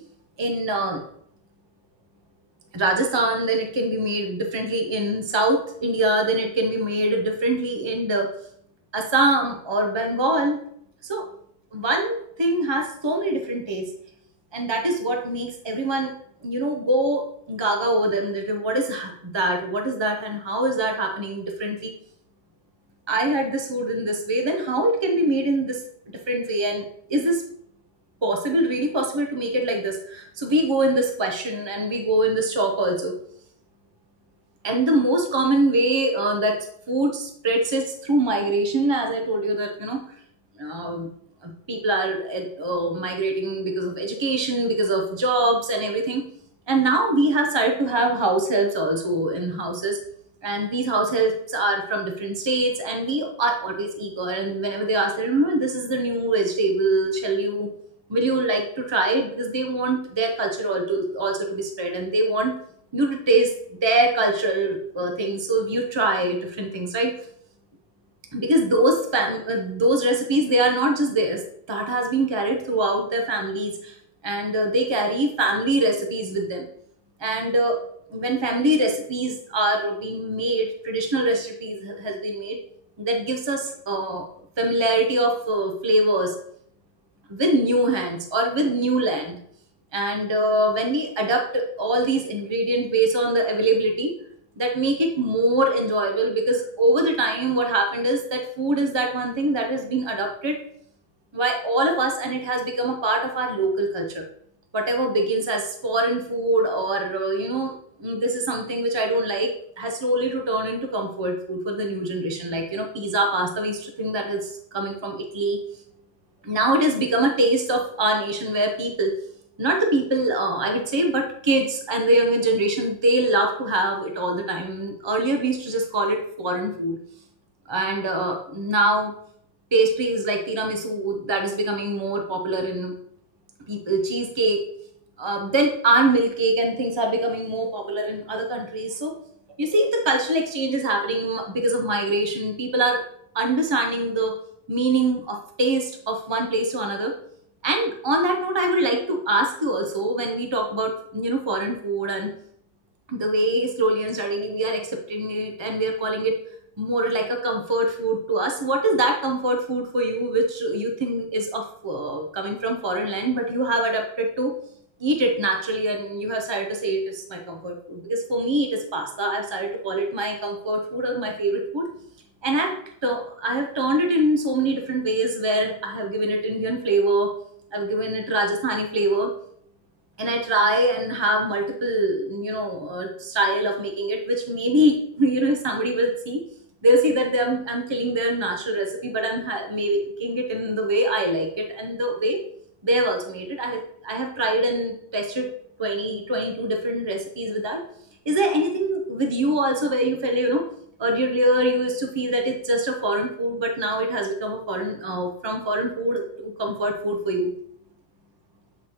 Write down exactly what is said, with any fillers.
in uh, Rajasthan, then it can be made differently in South India, then it can be made differently in the Assam or Bengal. So one thing has so many different tastes, and that is what makes everyone, you know, go gaga over them. That what is that? What is that? And how is that happening differently? I had this food in this way, then how it can be made in this different way? And is this possible, really possible to make it like this? So we go in this question and we go in this shock also. And the most common way uh, that food spreads is through migration, as I told you that, you know, um, people are uh, migrating because of education, because of jobs and everything. And now we have started to have house helps also in houses, and these house helps are from different states, and we are always eager. And whenever they ask them, "No, this is the new vegetable, shall you, will you like to try it?" Because they want their culture also, also to be spread, and they want you to taste their cultural uh, things. So you try different things, right? Because those fam- uh, those recipes, they are not just theirs, that has been carried throughout their families, and uh, they carry family recipes with them. And uh, when family recipes are being made, traditional recipes ha- has been made, that gives us uh, familiarity of uh, flavors with new hands or with new land. And uh, when we adapt all these ingredients based on the availability, that make it more enjoyable. Because over the time what happened is that food is that one thing that has been adopted by all of us, and it has become a part of our local culture. Whatever begins as foreign food, or uh, you know, "Mm, this is something which I don't like," has slowly to turn into comfort food for the new generation. Like, you know, pizza, pasta, we used to think that is coming from Italy. Now it has become a taste of our nation, where people, not the people, uh, I would say, but kids and the younger generation, they love to have it all the time. Earlier we used to just call it foreign food, and uh, now pastries like tiramisu, that is becoming more popular in people, cheesecake, uh, then our milk cake and things are becoming more popular in other countries. So you see, the cultural exchange is happening m- because of migration. People are understanding the meaning of taste of one place to another. And on that note, I would like to ask you also, when we talk about, you know, foreign food, and the way slowly and steadily we are accepting it and we are calling it more like a comfort food to us, what is that comfort food for you which you think is of uh, coming from foreign land, but you have adapted to eat it naturally, and you have started to say it is my comfort food? Because for me it is pasta. I've started to call it my comfort food or my favorite food. And I've tu- I have turned it in so many different ways, where I have given it Indian flavor, I've given it Rajasthani flavor, and I try and have multiple, you know, uh, style of making it, which maybe you know, if somebody will see, they'll see that I'm, I'm killing their natural recipe, but I'm ha- making it in the way I like it, and the way they have also made it. I have, I have tried and tested twenty twenty two different recipes with that. Is there anything with you also where you felt, you know, earlier you used to feel that it's just a foreign food, but now it has become a foreign, uh, from foreign food to comfort food for you?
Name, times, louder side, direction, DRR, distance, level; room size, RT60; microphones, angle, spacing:
voice 1, 0.4-1.0 2.7-8.3 8.9-10.6 11.0-11.3 11.7-13.9 14.5-16.1 16.4-21.9 23.1-25.8 26.1-26.8 27.1-27.4 28.2-33.1 34.6-36.6 36.9-40.0 40.6-41.1 41.4-46.2 46.7-50.0 50.4-57.7 58.1-62.6 62.9-63.5 63.8-67.1 68.3-71.4 71.7-74.0 74.2-76.7 77.2-77.8 78.1-82.6 83.0-84.3 84.6-86.3 87.3-89.4 89.9-94.1 94.6-100.6 101.3-104.2 104.7-107.7 108.0-115.6 116.4-119.1 119.6-127.0 127.7-129.1 129.7-132.9 133.7-134.6 135.2-139.1 139.6-143.0 143.3-144.3 144.7-147.1 147.6-152.3 153.1-156.4 156.8-164.5 165.0-171.9 172.4-172.7 173.0-177.3 177.7-179.3 180.2-186.4 186.8-192.4 192.8-195.5 195.8-197.8 198.3-200.6 201.0-207.5, right 1 dB, 40° right, 3 dB, 0.3 m, -23 dB
7.8 x 5.1 x 2.9 m, 0.65 s
omnidirectional pair, 1.7 m